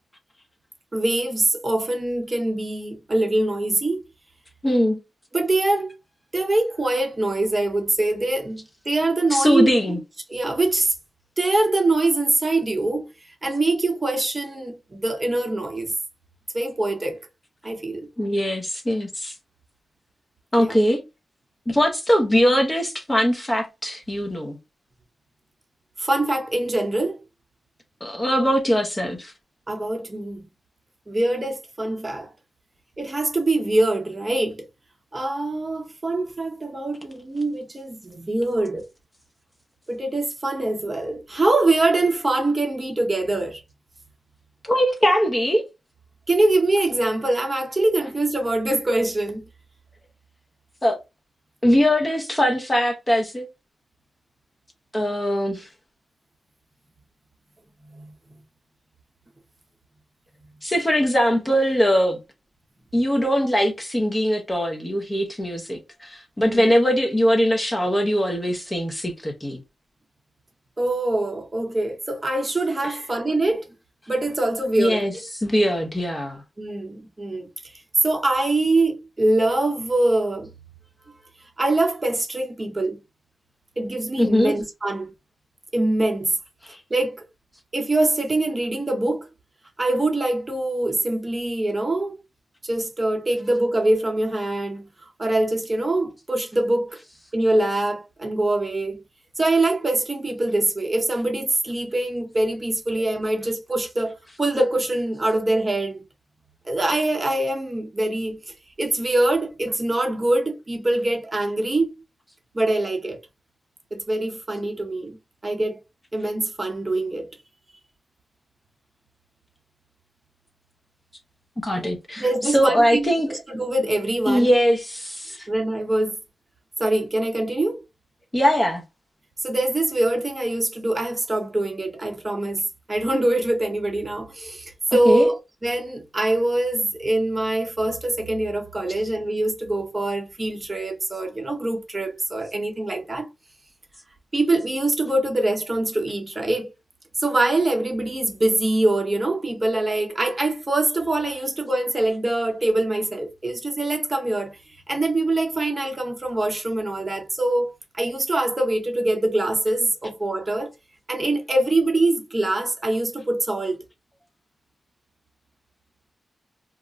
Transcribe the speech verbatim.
Waves often can be a little noisy, Hmm. but they are they're very quiet noise, I would say. They they are the noise Soothing. which, yeah, which stir the noise inside you and make you question the inner noise. It's very poetic, I feel. Yes, yes. Yeah. Okay. What's the weirdest fun fact you know Fun fact in general about yourself? about me. Weirdest fun fact. It has to be weird, right? Uh fun fact about me which is weird, but it is fun as well. How weird and fun can be together? Oh, it can be. Can you give me an example? I'm actually confused about this question. Uh, Weirdest fun fact as um say for example, uh, you don't like singing at all. You hate music. But Hmm. whenever you, you are in a shower, you always sing secretly. Oh, okay. So I should have fun in it, but it's also weird. Yes, weird, yeah. Hmm. Hmm. So I love uh, I love pestering people. It gives me Mm-hmm. immense fun. Immense. Like if you're sitting and reading the book, I would like to simply, you know, just uh, take the book away from your hand, or I'll just, you know, push the book in your lap and go away. So I like pestering people this way. If somebody's sleeping very peacefully, I might just push the pull the cushion out of their head. I I am very, it's weird, it's not good. People get angry, but I like it. It's very funny to me. I get immense fun doing it. Got it. There's this So one I thing I think, used to do with everyone yes. when I was. Sorry, can I continue? Yeah, yeah. So there's this weird thing I used to do. I have stopped doing it. I promise. I don't do it with anybody now. Okay. So when I was in my first or second year of college and we used to go for field trips or, you know, group trips or anything like that, people we used to go to the restaurants to eat, right? So while everybody is busy or you know people are like, i i first of all I used to go and select the table myself. I used to say, let's come here, and then people like, fine, I'll come from washroom and all that. So I used to ask the waiter to get the glasses of water, and in everybody's glass I used to put salt.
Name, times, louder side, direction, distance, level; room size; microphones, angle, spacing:
voice 1, 0.9-4.0 5.3-5.9 6.3-10.0 10.3-10.9 11.4-13.1 13.4-15.9 16.5-17.2 17.6-18.1 20.6-20.8 26.0-27.2 29.7-30.5 31.1-32.3 33.0-34.6 35.1-38.9 39.9-43.6 46.3-49.4 57.9-58.1 66.4-66.7 70.8-73.6 74.1-75.0 76.6-77.5 78.0-80.5 81.6-83.0 83.8-85.1 85.7-86.3 86.9-87.3 87.7-89.3 89.8-92.2 92.6-94.9 95.2-97.0 97.3-99.0 99.4-106.0 106.7-108.4 108.8-112.0 112.5-113.2 113.9-115.2 115.4-115.8 116.1-117.3 122.2-124.5 125.5-126.2 126.8-127.8 129.4-143.3 144.3-146.7 147.2-154.6 154.9-160.7 161.1-163.8, right 2 dB, 25° right, 0.8 m, -23 dB
voice 2, 4.6-5.0 9.3-10.0 18.2-19.3 20.5-21.0 21.7-24.6 28.0-29.3 44.6-45.6 50.8-51.0 51.6-53.5 54.9-55.7 60.6-62.2 62.9-69.6 72.8-72.9 74.8-75.1 75.4-76.4 84.2-84.5 86.6-86.8 121.6-123.3 124.3-125.5 128.3-128.8 135.1-135.3, equal, 15° left, 0.5 m, -21 dB
2.3 x 2.0 x 3.8 m
wide cardioid pair, 115°, 0 cm